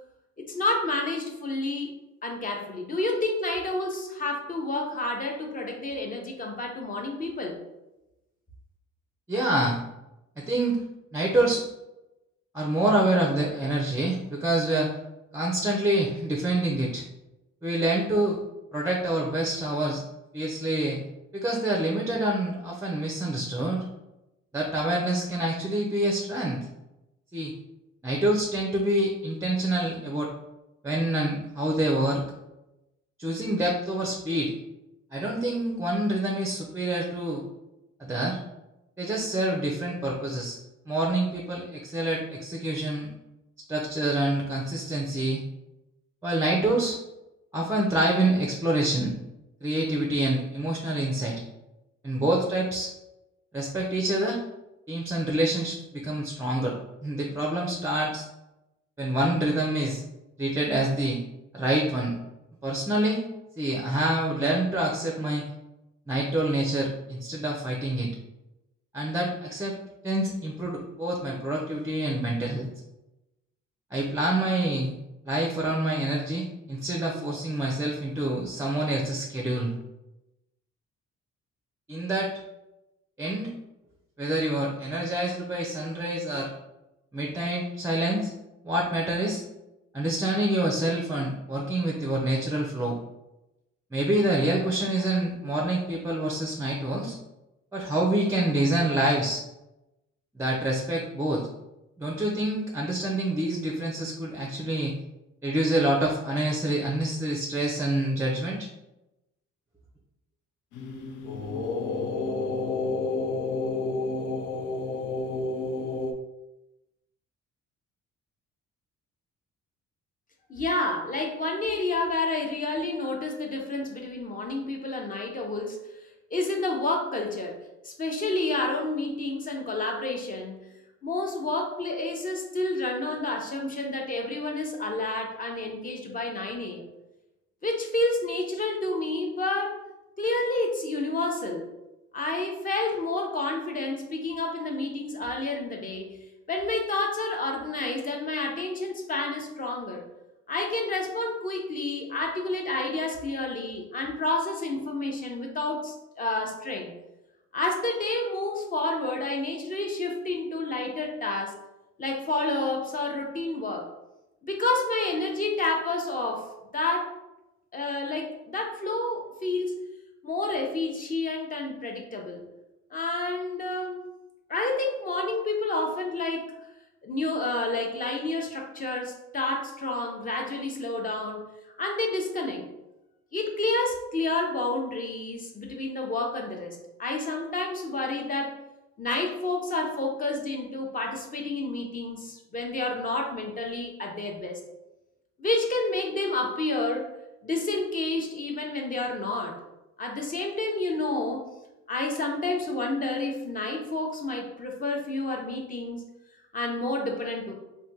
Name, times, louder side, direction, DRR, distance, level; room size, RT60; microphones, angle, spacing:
voice 1, 0.4-7.6 120.5-125.8 126.3-127.6 127.8-130.7 131.0-136.8 137.6-139.8 140.2-141.7 142.1-146.2 146.5-150.0 150.5-156.9 157.5-161.6 162.0-163.9 164.4-167.1 167.7-169.8 170.2-172.4 172.9-174.1 174.5-176.5 177.0-181.4 181.8-182.7 183.3-188.6 189.0-194.6 195.4-197.1 197.4-199.6 200.0-201.4 201.9-206.1 206.5-207.5, left 2 dB, 30° left, 2 dB, 0.7 m, -29 dB
voice 2, 9.3-9.8 10.4-10.8 11.1-11.6 12.5-14.9 15.3-17.0 17.6-18.4 18.7-20.0 20.3-21.0 21.3-23.8 24.5-26.6 27.3-27.5 28.0-30.3 30.8-32.2 33.2-34.5 35.1-37.4 38.0-38.4 39.0-40.6 40.9-43.1 43.7-45.4 46.2-47.0 47.5-49.1 49.6-51.4 52.0-52.9 53.5-54.4 54.9-58.3 59.0-60.0 60.4-61.2 61.5-62.1 62.6-63.2 63.6-65.4 66.1-68.1 68.9-69.8 70.0-72.7 73.9-74.9 75.2-79.7 81.9-82.3 83.2-83.5 84.2-86.5 87.1-88.3 88.6-89.4 89.9-93.0 93.9-97.2 97.7-99.4 100.4-101.5 102.0-104.9 105.4-108.7, right 1 dB, 10° right, -2 dB, 0.5 m, -27 dB
sound 1, 110.7-116.1, left 3 dB, 80° left, 0.5 m, -30 dB
3.3 x 2.2 x 2.7 m, 0.94 s
cardioid pair, 90°, 30 cm